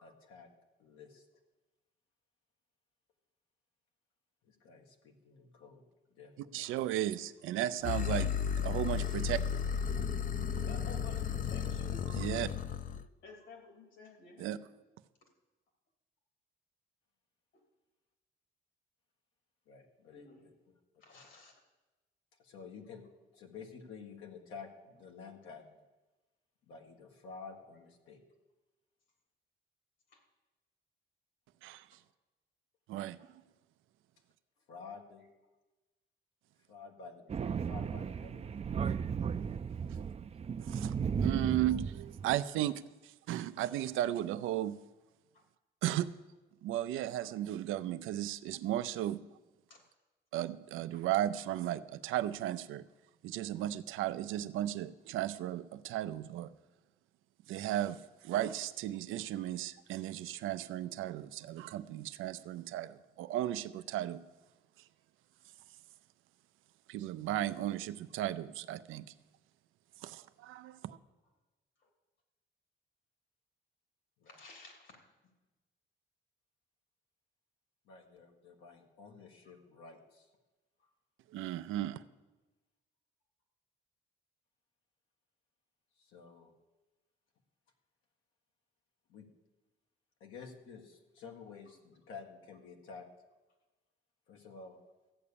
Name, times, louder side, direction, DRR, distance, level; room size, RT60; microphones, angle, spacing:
voice 1, 0.0-0.5 0.8-1.2 4.4-5.8 6.1-6.6 19.7-21.2 22.4-23.1 23.3-25.8 26.7-28.2 34.7-35.2 36.7-37.3 37.6-38.5 74.2-74.4 77.9-80.3 86.0-86.5 89.1-89.3 90.2-93.1 94.3-94.8, left 5 dB, 90° left, 1 dB, 1.8 m, -51 dB
voice 2, 6.5-8.3 8.6-9.4 12.2-12.5 14.4-14.6 31.6-31.9 32.9-33.2 40.6-44.8 45.8-46.1 46.6-49.2 50.3-52.8 53.2-56.5 57.5-58.0 58.2-64.2 66.9-69.1 70.0-71.0 81.3-82.0, right 13 dB, 90° right, 13 dB, 0.5 m, -35 dB
sound 1, 7.8-13.1, left 8 dB, 40° left, 0.5 m, -34 dB
voice 3, 10.7-12.0 12.4-12.5 13.2-14.5 15.2-15.3 20.1-20.4 21.0-21.6 30.1-30.2 49.7-49.8 50.9-51.0 74.2-75.0, left 3 dB, 75° left, 2 dB, 3.3 m, -53 dB
Thunder, 37.3-42.4, right 6 dB, 30° right, 0.5 m, -35 dB
14.5 x 8.5 x 6.9 m, 1.1 s
cardioid pair, 90°, 20 cm